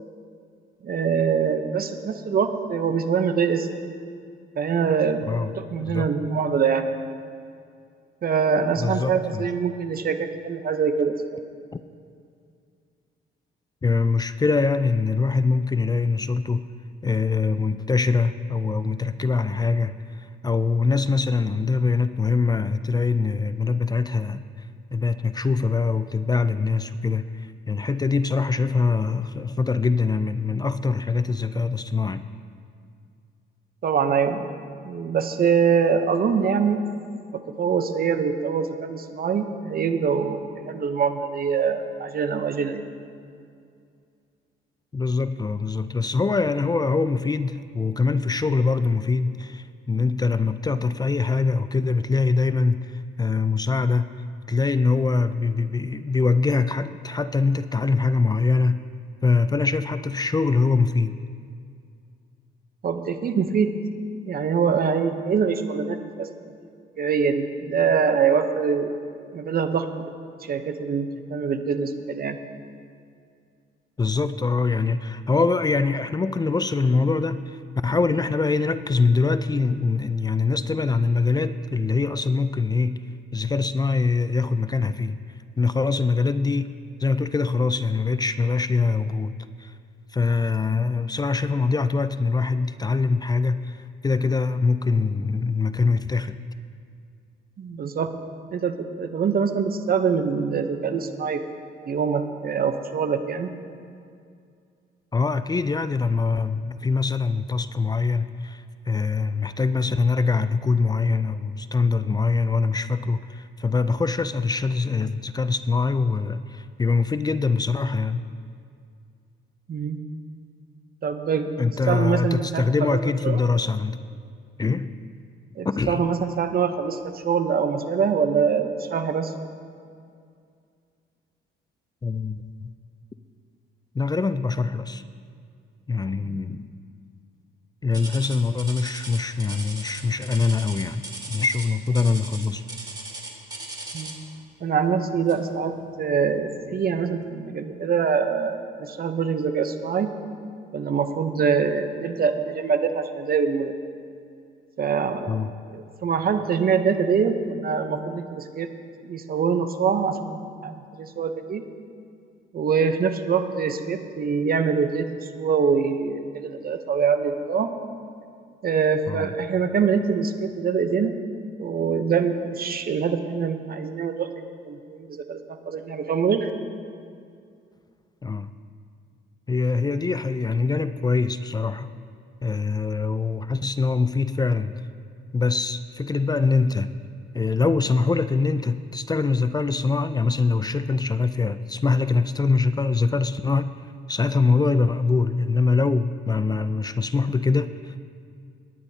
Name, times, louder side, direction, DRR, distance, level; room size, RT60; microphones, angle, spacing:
voice 1, 0.8-3.7 4.6-5.2 5.6-6.9 8.2-11.1 33.8-34.5 34.8-36.8 37.6-42.8 62.8-63.7 64.3-66.5 67.0-69.0 69.3-70.1 70.4-72.4 97.6-98.1 98.5-101.4 101.9-103.5 119.7-120.0 121.0-121.5 121.9-122.6 122.9-123.0 123.2-123.4 125.6-129.3 136.3-136.4 143.9-144.2 144.6-145.7 146.0-150.1 150.7-153.7 154.8-155.3 155.7-158.7 159.0-161.7 162.5-167.7 168.6-171.2 171.6-174.3 174.6-176.5, right 6 dB, 50° right, 8 dB, 0.8 m, -24 dB
voice 2, 5.3-6.1 8.8-9.5 11.7-11.8 13.8-16.6 17.0-24.5 24.9-32.3 44.9-54.1 54.5-58.8 59.2-61.2 74.0-83.0 83.3-85.2 85.6-89.3 89.6-89.7 90.1-96.4 105.1-118.2 121.6-124.0 124.6-124.9 125.6-126.1 132.0-132.7 133.9-135.0 135.9-136.7 137.8-142.6 155.3-155.5 169.1-169.3 178.2-178.5 179.5-181.9 182.4-184.7 185.3-186.9 187.3-193.7 194.1-198.0, left 4 dB, 20° left, 13 dB, 0.4 m, -23 dB
sound 1, 137.9-144.3 145.3-145.5 146.1-146.2 146.9-147.0, right 2 dB, 20° right, 1.7 m, -38 dB
19.5 x 9.8 x 2.8 m, 2.3 s
cardioid pair, 90°, 20 cm